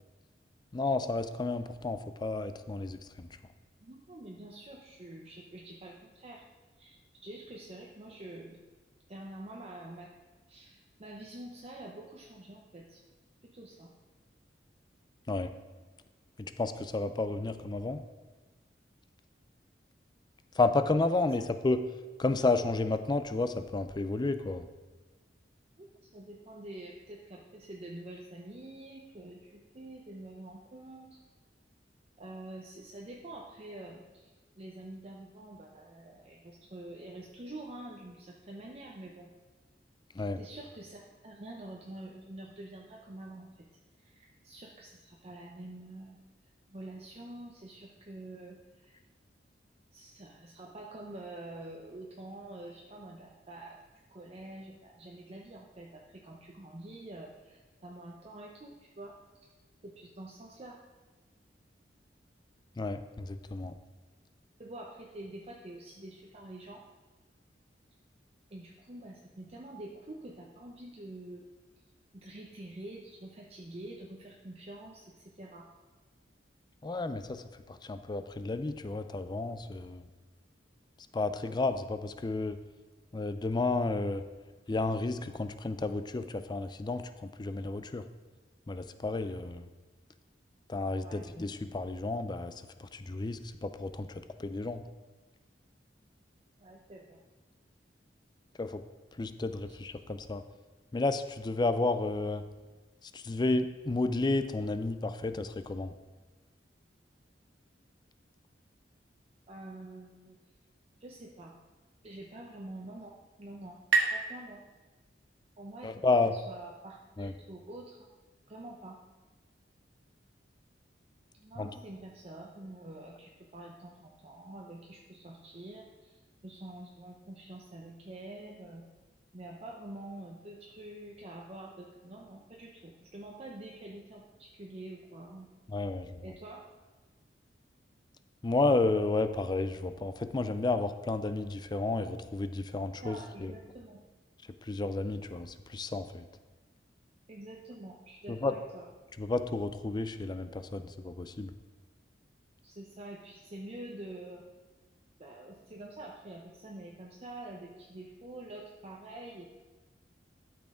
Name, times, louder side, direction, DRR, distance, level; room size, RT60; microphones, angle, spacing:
voice 1, 0.7-3.3 15.3-15.5 16.4-18.0 20.5-21.8 22.2-24.7 40.1-40.4 62.8-63.8 76.8-80.0 81.1-82.6 83.1-84.2 84.7-88.1 88.7-89.7 90.7-94.9 98.6-98.8 99.2-100.4 100.9-102.4 103.0-105.9 115.8-116.3 117.2-117.3 121.6-121.7 135.7-136.2 138.4-143.5 144.6-146.3 148.3-148.5 149.2-151.5, left 3 dB, 25° left, 11 dB, 0.4 m, -32 dB
voice 2, 3.8-6.4 6.8-8.6 9.1-10.1 10.5-13.0 13.5-13.9 21.4-21.5 25.8-31.2 32.2-39.3 40.4-43.7 44.0-46.2 46.7-49.0 49.9-53.8 54.1-59.5 59.8-60.8 64.6-66.8 68.5-71.5 72.1-75.7 91.0-91.2 96.6-97.2 99.7-99.8 109.5-110.4 111.0-111.6 112.0-113.8 114.1-114.6 115.6-118.1 118.5-119.0 121.3-128.9 129.3-135.5 136.2-136.7 143.0-144.0 147.3-148.8 152.6-154.4 155.2-159.5, right 1 dB, 35° right, -1 dB, 0.7 m, -47 dB
sound 1, 112.5-115.8, right 4 dB, 80° right, 1.2 m, -34 dB
12.0 x 6.0 x 3.7 m, 1.3 s
head